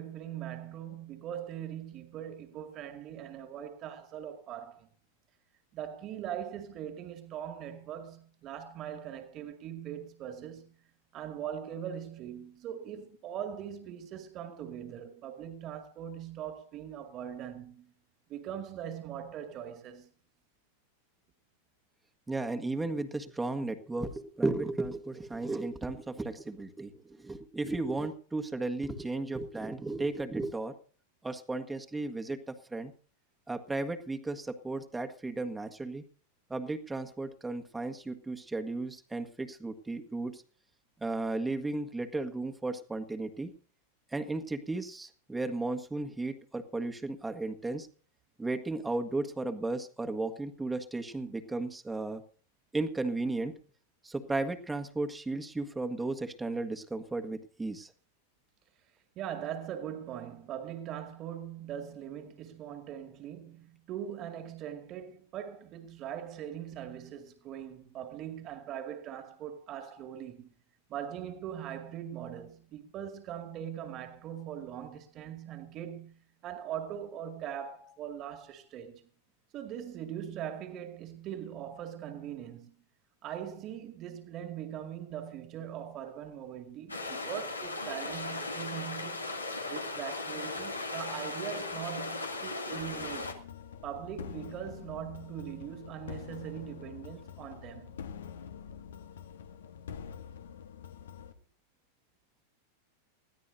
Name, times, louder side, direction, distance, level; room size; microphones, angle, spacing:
voice 1, 0.0-4.9 5.7-10.8 11.1-17.9 18.3-20.1 59.2-70.5 70.9-79.1 79.5-82.8 83.2-89.3 89.7-93.3 93.8-98.0, right 10 dB, 35° right, 2.2 m, -41 dB
voice 2, 22.3-30.7 31.2-32.9 33.5-36.0 36.5-40.4 41.0-43.5 44.1-47.9 48.4-52.2 52.7-53.5 54.0-57.9, right 2 dB, 10° right, 1.6 m, -34 dB
sound 1, 86.9-93.3, left 3 dB, 85° left, 2.6 m, -37 dB
sound 2, 92.8-101.3, left 7 dB, 65° left, 1.4 m, -46 dB
21.0 x 15.5 x 2.7 m
figure-of-eight pair, 90°, 0 cm